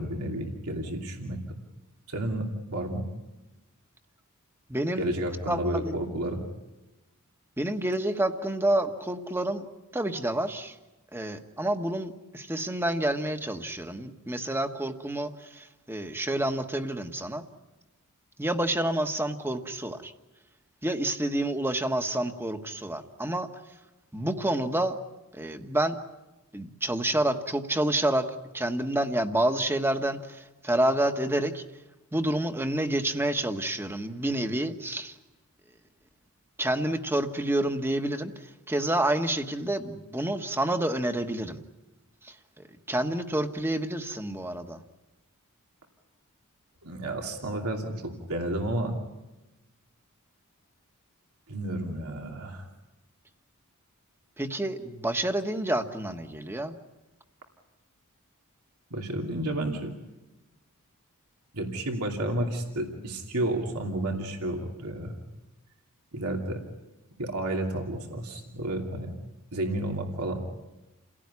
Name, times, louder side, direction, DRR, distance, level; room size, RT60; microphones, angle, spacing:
voice 1, 0.0-1.4 2.1-3.1 5.0-6.5 46.8-49.0 51.5-52.6 58.9-59.9 61.5-65.2 66.1-66.6 67.2-69.1 69.5-70.4, right 1 dB, 90° right, 1 dB, 2.9 m, -31 dB
voice 2, 4.7-5.1 5.5-6.0 7.6-9.7 9.9-10.7 11.1-17.4 18.4-20.1 20.8-23.5 24.1-25.0 25.3-26.0 26.5-28.3 28.5-31.6 32.1-35.1 36.6-38.3 38.7-41.6 42.2-42.3 42.9-44.8 54.4-56.7, right 1 dB, 10° right, 7 dB, 1.4 m, -28 dB
29.5 x 17.5 x 9.7 m, 1.1 s
head